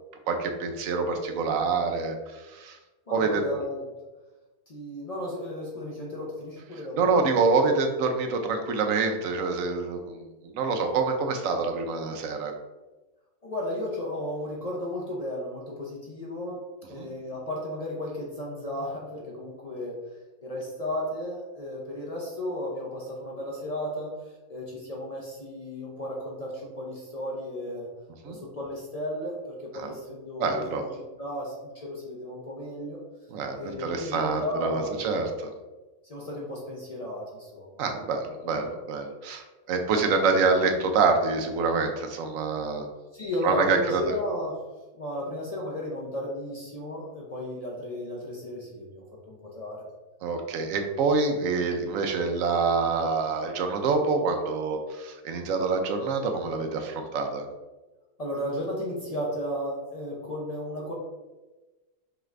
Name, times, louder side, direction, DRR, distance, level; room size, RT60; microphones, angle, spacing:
voice 1, 0.3-2.8 3.1-3.4 7.0-12.5 16.9-17.1 28.2-28.4 29.7-29.9 30.4-30.8 33.3-35.5 37.8-42.9 43.4-44.2 50.2-57.5, right 4 dB, 70° right, 4 dB, 0.9 m, -26 dB
voice 2, 3.1-3.8 4.7-7.2 13.4-16.6 16.9-20.0 20.4-24.1 24.5-27.9 28.2-30.9 31.2-33.0 33.6-35.2 36.0-37.9 38.5-38.6 43.1-44.6 44.9-49.8 58.2-60.9, left 1 dB, 60° left, -4 dB, 0.4 m, -34 dB
4.8 x 2.4 x 3.2 m, 1.2 s
omnidirectional pair, 1.5 m